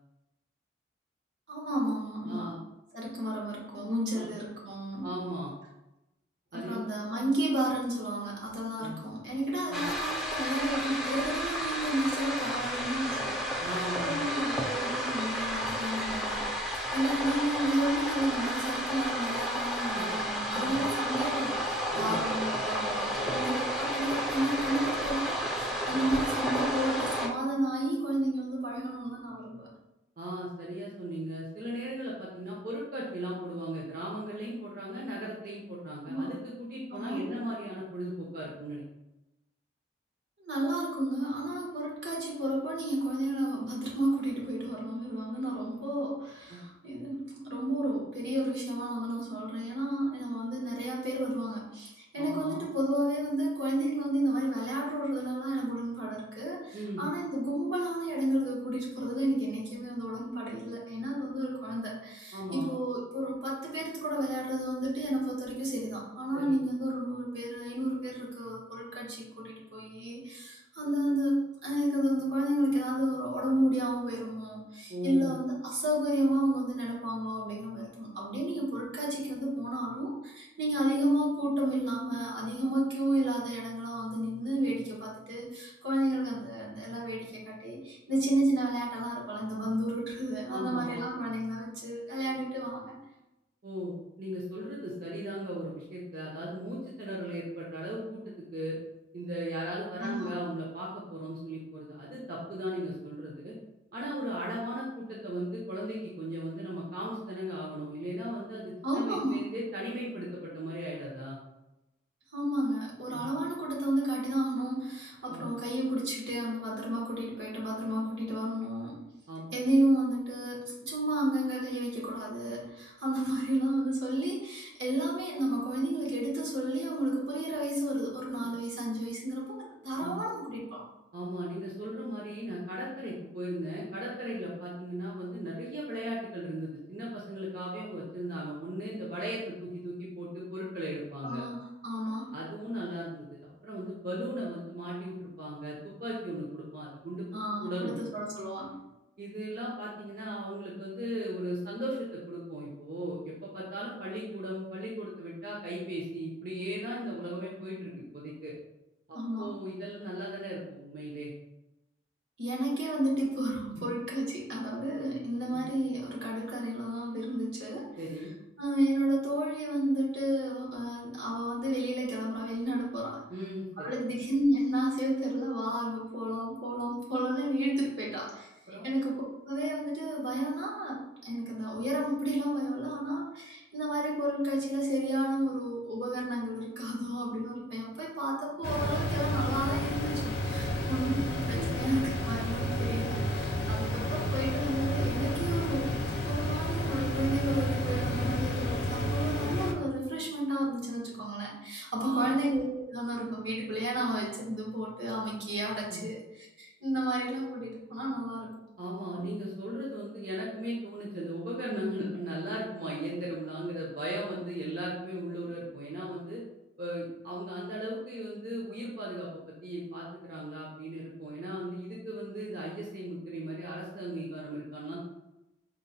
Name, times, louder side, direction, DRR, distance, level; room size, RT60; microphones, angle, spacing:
voice 1, 1.5-2.5 2.9-5.1 6.5-13.5 14.0-29.7 36.1-36.3 36.9-37.3 40.4-92.9 100.0-100.3 108.8-109.4 112.3-119.0 119.5-130.8 141.2-142.3 147.3-148.7 159.1-159.5 162.4-167.9 168.6-173.2 173.8-178.5 178.8-195.9 196.2-208.5, right 1 dB, 80° right, -3 dB, 1.4 m, -32 dB
voice 2, 2.2-2.6 4.1-4.3 5.0-5.5 6.5-6.8 8.8-9.0 9.7-9.8 13.6-14.2 19.9-20.1 20.5-20.7 21.9-22.2 25.9-26.0 30.2-38.8 46.5-46.6 52.2-52.6 56.7-57.0 62.3-62.7 66.3-66.6 74.9-75.3 90.5-91.0 93.6-98.8 99.1-103.5 103.9-111.4 113.1-113.2 115.3-115.4 119.3-119.5 130.0-130.1 131.1-141.4 142.3-147.3 147.6-147.9 149.2-158.5 159.1-161.3 163.7-163.8 165.4-165.6 168.0-168.3 173.3-173.9 178.7-178.8 190.6-190.7 191.5-191.7 202.0-202.3 205.9-206.0 208.8-216.4 216.8-225.0, equal, 55° right, -4 dB, 0.8 m, -37 dB
sound 1, 9.7-27.3, equal, ahead, 0.5 m, -32 dB
sound 2, 188.6-199.7, equal, 60° left, 0.5 m, -31 dB
4.4 x 2.2 x 4.0 m, 0.92 s
head